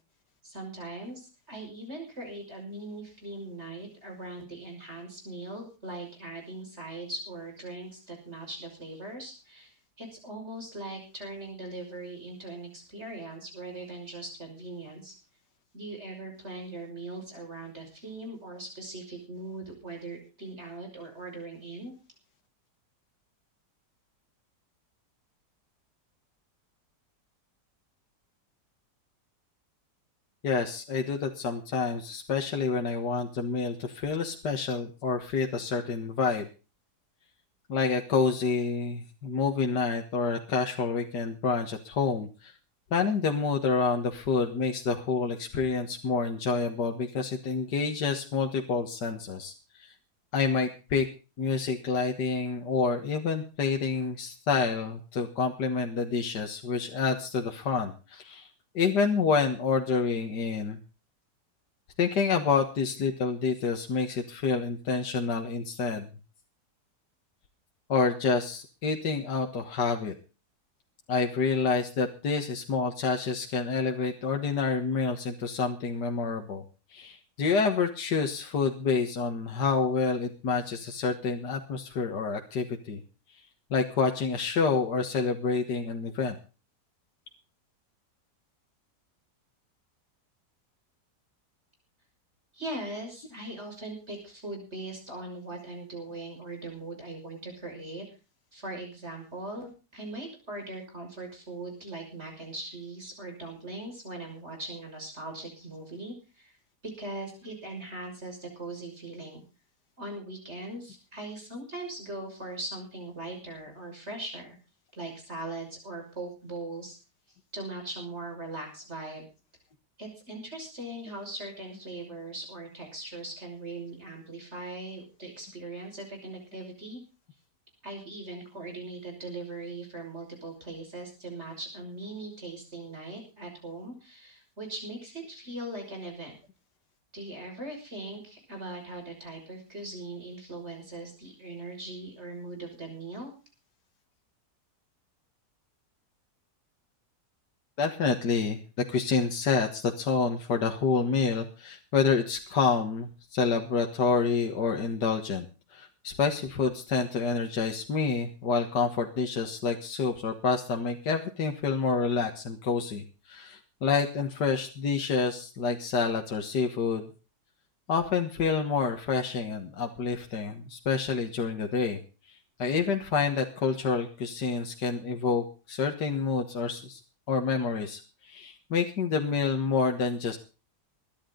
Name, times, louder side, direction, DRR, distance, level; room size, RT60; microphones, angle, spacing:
voice 1, 0.4-9.7 10.0-15.1 15.7-21.9 92.5-98.0 98.5-106.6 106.8-109.4 110.0-114.6 114.9-117.0 117.5-119.3 120.0-127.0 127.8-136.3 137.1-143.3, right 2 dB, 40° right, 2 dB, 6.5 m, -40 dB
voice 2, 30.4-36.5 37.7-42.5 42.9-49.9 50.3-51.1 51.4-58.5 58.7-60.8 62.0-66.1 67.9-70.1 71.1-76.6 76.9-83.0 83.7-86.4 147.8-155.5 155.7-167.1 167.9-172.0 172.6-177.0 177.3-180.4, left 5 dB, 75° left, 3 dB, 2.1 m, -28 dB
22.5 x 10.5 x 3.9 m, 0.34 s
omnidirectional pair, 1.8 m